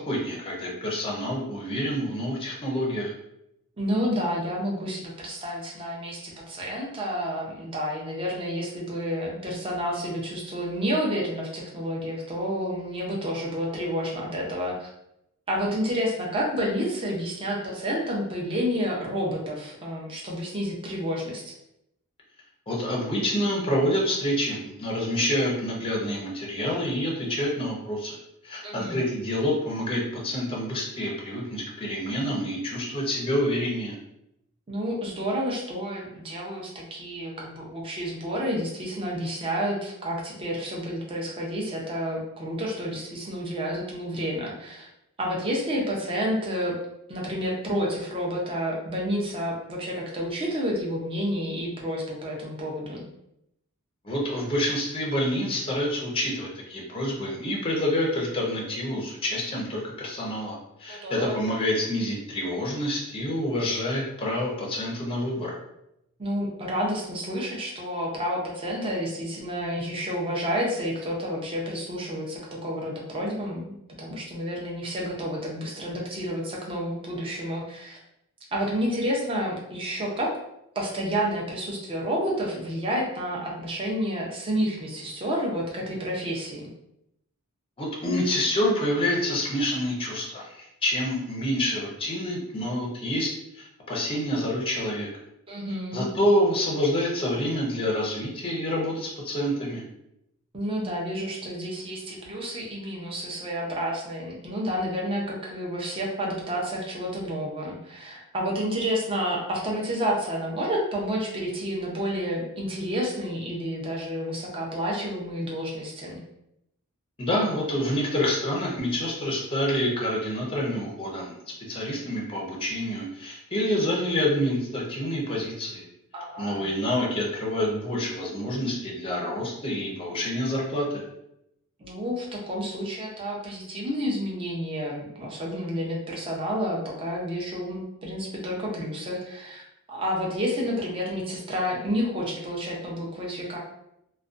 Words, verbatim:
спокойнее, когда персонал уверен в новых технологиях. Ну да, я могу себе представить на месте пациента. м, Да, и, наверное, если бы персонал себя чувствовал неуверенно в технологиях, то мне бы тоже было тревожно от этого. А вот интересно, как больницы объясняют пациентам появление роботов, эм, чтобы снизить тревожность? Вот обычно проводят встречи, размещают наглядные материалы и отвечают на вопросы. Мгм. Открытый диалог помогает пациентам быстрее привыкнуть к переменам и чувствовать себя увереннее. Ну, здорово, что делают такие как бы общие сборы и действительно объясняют, как теперь все будет происходить. Это круто, что действительно уделяют этому время. А вот если пациент, э, например, против робота, больница вообще как-то учитывает его мнение и просьбу по этому поводу? Вот в большинстве больниц стараются учитывать такие просьбы и предлагают альтернативу с участием только персонала. Это Здорово. помогает снизить тревожность и уважает право пациента на выбор. Ну, радостно слышать, что право пациента действительно еще уважается, и кто-то вообще прислушивается к такого рода просьбам, потому что, наверное, не все готовы так быстро адаптироваться к новому будущему. А вот мне интересно еще, как постоянное присутствие роботов влияет на отношение самих медсестер вот к этой профессии? Вот у медсестер появляются смешанные чувства. Чем меньше рутины, но вот есть опасения за роль человека. Мгм. Зато высвобождается время для развития и работы с пациентами. Ну да, вижу, что здесь есть и плюсы, и минусы своеобразные. Ну да, наверное, как и во всех адаптациях чего-то нового. А вот интересно, автоматизация, она может помочь перейти на более интересные или даже высокооплачиваемые должности? Да, вот в некоторых странах медсестры стали координаторами ухода, специалистами по обучению или заняли административные позиции. А, Новые навыки открывают больше возможностей для роста и повышения зарплаты. ну, в таком случае это позитивные изменения, особенно для медперсонала. Пока вижу, м, в принципе, только плюсы. А вот если, например, медсестра не хочет получать новую квалификацию,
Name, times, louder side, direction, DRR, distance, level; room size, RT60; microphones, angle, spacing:
voice 1, 0.1-3.1 22.7-28.2 28.4-34.0 54.0-65.5 87.8-95.1 95.9-99.8 117.2-121.3 121.7-125.8 126.4-131.0, left 1 dB, 25° left, -2 dB, 0.5 m, -27 dB
voice 2, 3.8-14.9 15.5-21.5 28.6-29.0 34.7-44.9 45.2-46.8 47.1-53.0 60.9-61.4 66.2-78.0 78.5-80.3 80.8-86.7 95.5-96.1 100.5-116.2 126.1-126.7 131.8-139.6 139.9-143.6, equal, 25° right, -3 dB, 0.5 m, -30 dB
2.4 x 2.1 x 2.4 m, 0.81 s
head